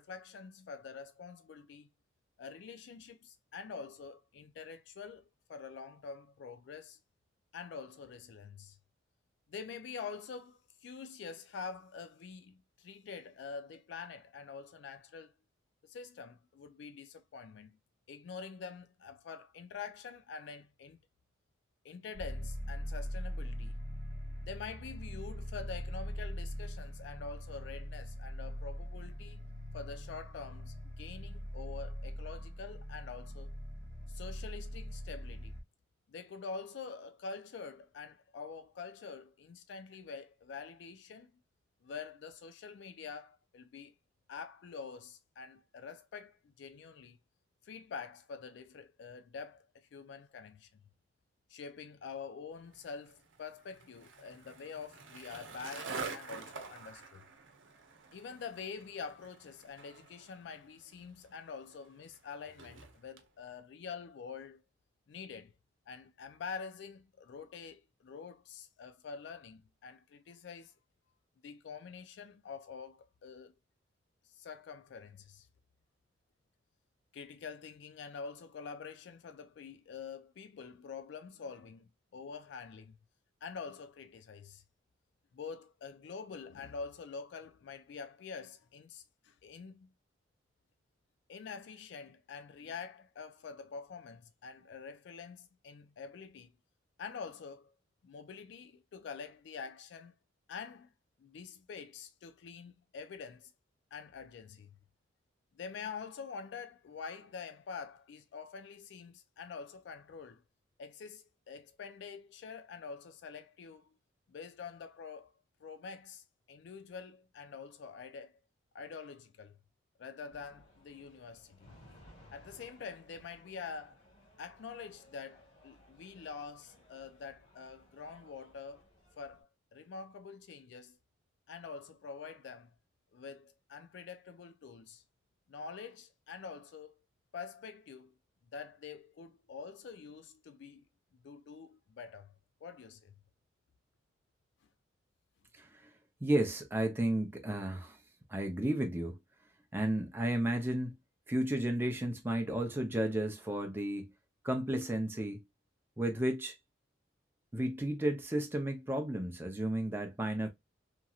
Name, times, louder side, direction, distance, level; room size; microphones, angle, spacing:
voice 1, 0.0-1.9 2.4-5.2 5.5-7.0 7.5-8.8 9.5-15.3 15.8-17.8 18.1-21.0 21.8-23.8 24.4-29.4 29.7-33.5 34.1-35.5 36.1-41.3 41.8-43.9 44.3-47.2 47.6-50.7 51.5-57.2 58.1-64.6 65.1-65.5 65.9-70.7 71.4-73.5 74.2-75.5 77.1-83.0 83.4-84.6 85.3-89.9 91.3-96.5 97.0-97.7 98.0-100.1 100.5-100.9 101.2-103.5 103.9-104.8 105.5-110.4 110.8-113.9 114.3-115.3 115.6-118.4 118.7-119.6 120.0-121.7 122.3-124.0 124.4-128.8 129.2-131.0 131.5-132.7 133.1-135.0 135.5-136.9 137.3-138.1 138.5-140.8 141.2-142.3 142.6-143.1, left 5 dB, 65° left, 0.3 m, -46 dB
sound 1, 22.1-35.6, equal, 10° left, 0.9 m, -41 dB
Skateboard, 52.7-63.3, right 4 dB, 85° right, 0.7 m, -48 dB
sound 2, 120.3-129.4, left 1 dB, 35° left, 1.5 m, -61 dB
voice 2, 145.6-145.9 146.2-148.0 148.3-149.2 149.7-150.9 151.3-154.1 154.4-155.4 156.0-156.6 157.5-160.5, right 1 dB, 10° right, 0.5 m, -33 dB
2.9 x 2.7 x 2.3 m
head